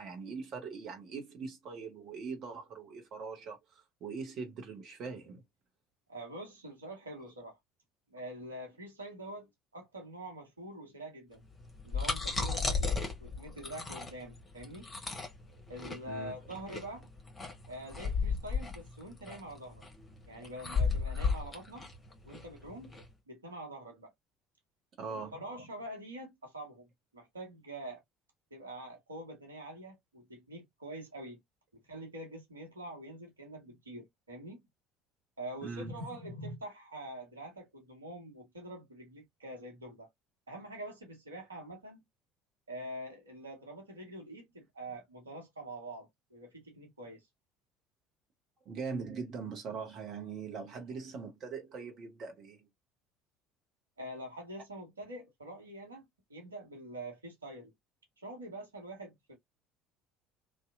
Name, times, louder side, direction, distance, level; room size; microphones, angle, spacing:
voice 1, 0.0-5.4 16.1-16.3 25.0-25.3 35.6-36.0 48.7-52.7, right 5 dB, 45° right, 0.8 m, -41 dB
voice 2, 6.1-7.6 8.1-11.4 11.8-14.9 15.7-17.1 17.7-19.8 20.3-21.9 22.2-23.0 23.3-24.1 25.1-28.0 28.5-31.4 31.9-34.6 35.4-40.1 40.5-42.0 42.7-47.2 54.0-57.7 58.2-59.4, right 1 dB, 80° right, 1.0 m, -45 dB
sound 1, 11.6-23.0, left 4 dB, 20° left, 1.0 m, -34 dB
2.7 x 2.2 x 2.4 m
figure-of-eight pair, 60°, 0 cm